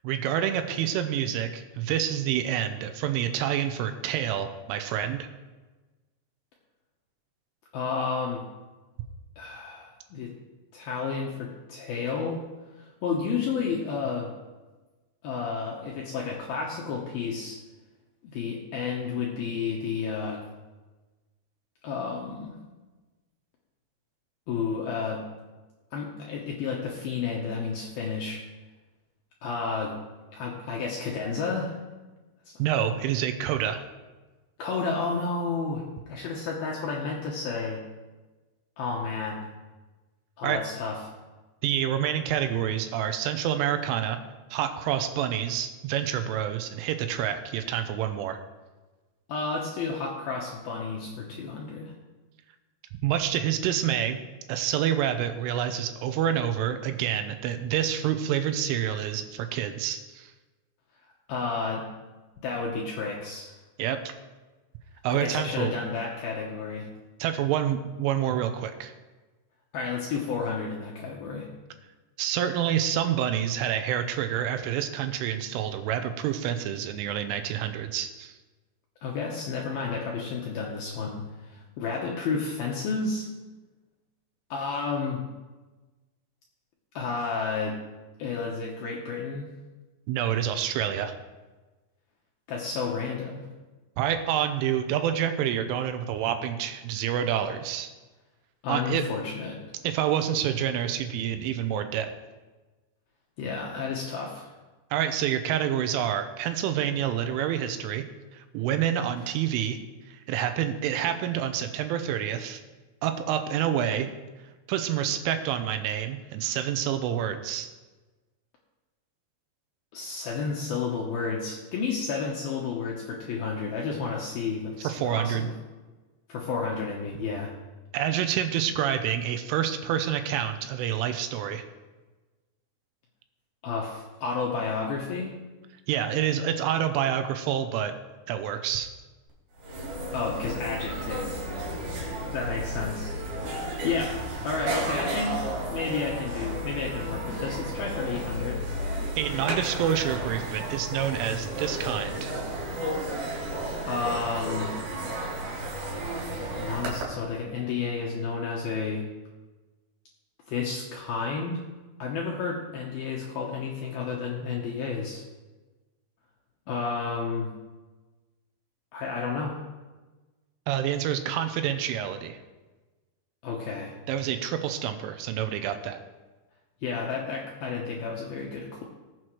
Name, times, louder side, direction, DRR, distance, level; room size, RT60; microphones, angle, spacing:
voice 1, 0.0-5.3 32.6-33.8 40.4-40.6 41.6-44.2 44.5-48.4 53.0-54.2 54.5-60.3 63.8-64.1 65.0-65.7 67.2-68.9 72.2-78.4 90.1-91.1 94.0-97.9 98.7-99.0 99.8-102.1 104.9-108.0 108.3-109.8 110.1-112.6 113.0-114.1 114.7-117.7 124.8-125.5 127.9-131.6 135.9-137.9 138.3-138.9 149.2-152.4 170.7-172.4 174.1-176.0, right 10 dB, 85° right, 8 dB, 3.2 m, -28 dB
voice 2, 7.7-8.4 9.4-10.3 10.7-12.4 12.8-14.3 15.2-17.6 18.2-20.4 21.8-22.6 24.5-25.2 25.9-28.4 29.4-29.9 30.3-31.8 34.6-37.8 38.8-39.5 40.4-41.0 49.3-51.9 61.3-61.9 62.4-63.5 65.1-66.9 69.7-71.5 79.0-83.3 84.5-85.2 87.0-87.8 88.2-89.5 92.5-93.5 98.6-99.6 103.4-104.5 119.9-125.5 126.3-127.5 133.6-135.3 140.1-141.4 142.3-143.1 143.8-144.2 144.4-145.4 145.7-148.6 153.9-154.7 156.6-159.0 160.5-161.6 162.0-165.2 166.7-167.5 168.9-169.6 173.4-173.9 176.8-178.8, left 5 dB, 75° left, -2 dB, 2.2 m, -31 dB
sound 1, 139.3-139.4 139.6-157.0, right 1 dB, 60° right, 4.8 m, -33 dB
19.5 x 7.8 x 3.2 m, 1.2 s
omnidirectional pair, 5.6 m